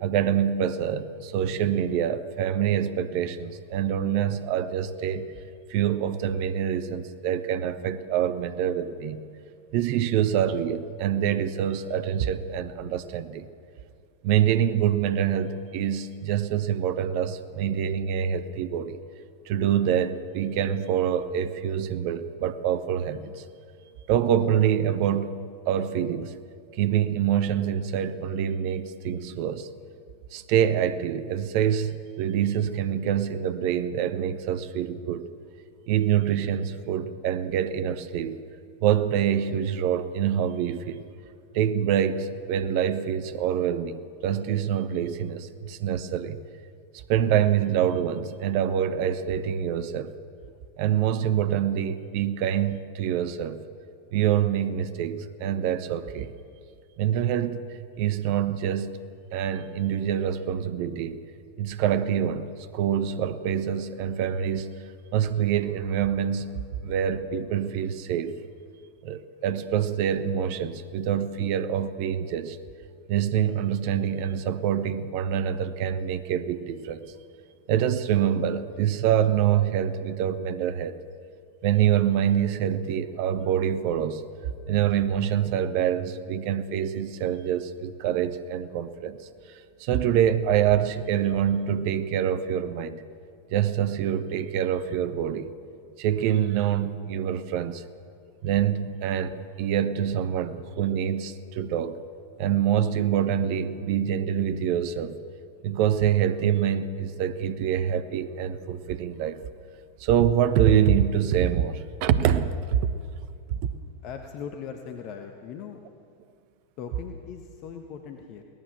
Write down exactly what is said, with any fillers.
Academic pressure, social media, family expectations, and loneliness are just a few of the many reasons that can affect our mental well being. These issues are real and they deserve attention and understanding. Maintaining good mental health is just as important as maintaining a healthy body. To do that, we can follow a few simple but powerful habits. Talk openly about our feelings. Keeping emotions inside only makes things worse. Stay active. Exercise releases chemicals in the brain that makes us feel good. Eat nutritious food and get enough sleep. Both play a huge role in how we feel. Take breaks when life feels overwhelming. Rest is not laziness, it's necessary. Spend time with loved ones and avoid isolating yourself. And most importantly, be kind to yourself. We all make mistakes, and that's okay. Mental health is not just an individual responsibility, it's collective one. Schools, workplaces, and families must create environments where people feel safe, uh, express their emotions without fear of being judged. Listening, understanding, and supporting one another can make a big difference. Let us remember, these are no health without mental health. When your mind is healthy, our body follows. When our emotions are balanced, we can face its challenges with courage and confidence. So today, I urge everyone to take care of your mind, just as you take care of your body. Check in on your friends. Lend an ear to someone who needs to talk. And most importantly, be gentle with yourself because a healthy mind is the key to a happy and fulfilling life. So, what do you need to say more? Absolutely, you are saying right. You know, talking is so important here.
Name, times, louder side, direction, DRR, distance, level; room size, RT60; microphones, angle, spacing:
voice 1, 0.0-5.3 5.7-9.2 9.7-13.5 14.2-19.0 19.4-23.4 24.1-25.4 25.7-26.4 26.7-29.7 30.3-35.3 35.9-38.4 38.8-41.0 41.5-46.4 47.1-50.1 50.8-53.6 54.1-56.3 57.0-57.6 58.0-59.0 59.3-61.2 61.6-64.8 65.1-68.4 69.0-72.6 73.1-77.1 77.7-81.0 81.6-84.2 84.7-89.3 89.8-93.0 93.5-95.5 96.0-97.8 98.4-102.0 102.4-105.2 105.6-109.4 110.0-112.8 113.1-113.2 113.5-113.7, right 9 dB, 45° right, 12 dB, 1.1 m, -25 dB
voice 2, 114.0-115.8 116.8-118.4, left 7 dB, 40° left, 4 dB, 1.4 m, -39 dB
22.0 x 18.0 x 6.7 m, 2.2 s
figure-of-eight pair, 90°, 0 cm